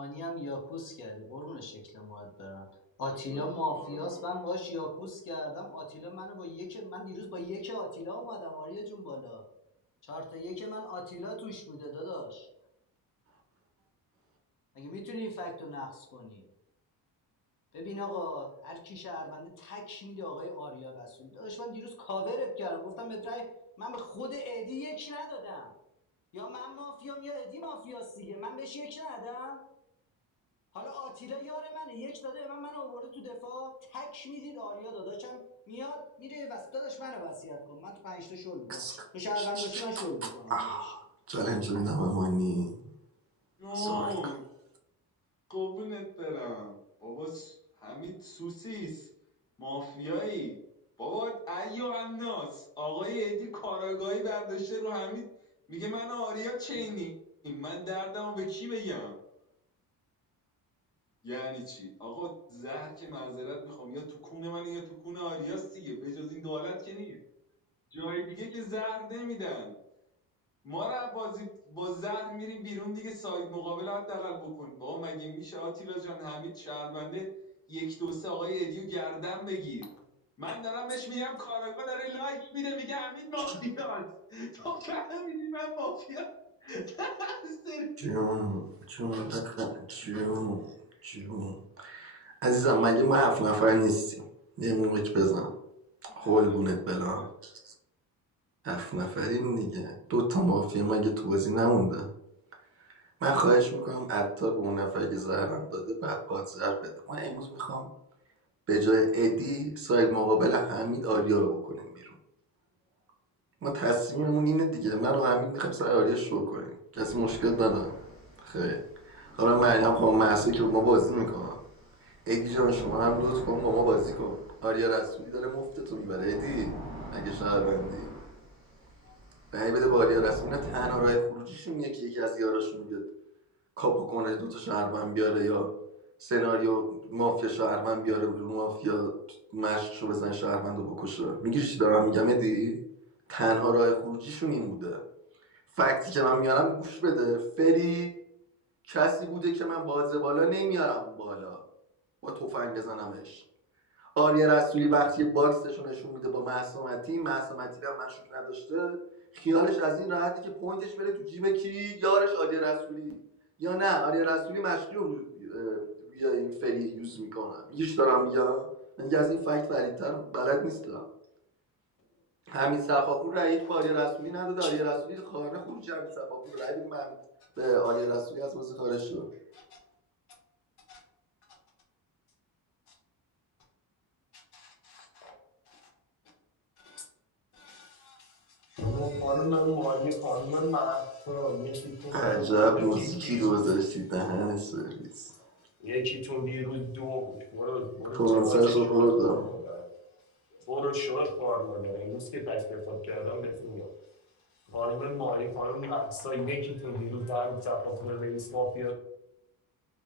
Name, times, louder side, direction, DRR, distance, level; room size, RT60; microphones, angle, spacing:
voice 1, 0.0-2.7 3.0-9.4 10.0-12.5 14.7-16.4 17.7-23.5 23.8-25.7 26.3-29.6 30.7-35.4 35.7-40.9 172.9-173.0, left 1 dB, 55° left, 1 dB, 0.7 m, -39 dB
voice 2, 39.4-39.7 40.5-42.7 43.8-44.1 88.0-88.6 88.9-90.6 91.0-94.1 94.6-95.5 96.2-97.7 98.6-102.1 103.2-107.9 108.7-112.1 113.6-117.9 118.4-118.8 119.1-121.6 122.3-124.3 124.6-126.7 127.1-128.1 129.5-133.0 133.8-135.7 136.2-139.1 139.5-142.8 143.3-145.0 145.8-148.1 148.9-151.6 152.2-153.4 154.0-159.0 159.3-163.2 163.6-165.8 166.1-168.7 169.0-171.0 172.5-177.1 177.6-179.2 192.1-195.3 198.1-199.5, right 2 dB, 40° right, 1 dB, 0.5 m, -28 dB
voice 3, 43.6-44.4 45.5-46.7 47.0-49.1 49.6-50.5 51.0-55.2 55.7-57.1 57.4-59.1 61.2-67.2 67.9-69.7 70.6-77.3 77.7-79.9 80.4-84.0 84.3-86.2 86.6-88.1 96.2-96.3 96.9-97.3, equal, 10° left, -3 dB, 0.7 m, -37 dB
sound 1, 116.9-131.1, right 1 dB, 10° right, 1.1 m, -43 dB
voice 4, 184.5-185.0 186.8-186.9 187.6-188.3 188.7-193.7 195.8-199.9 200.7-203.9 204.7-208.9, left 1 dB, 85° left, 1 dB, 0.8 m, -33 dB
2.9 x 2.0 x 2.3 m, 0.81 s
cardioid pair, 140°, 38 cm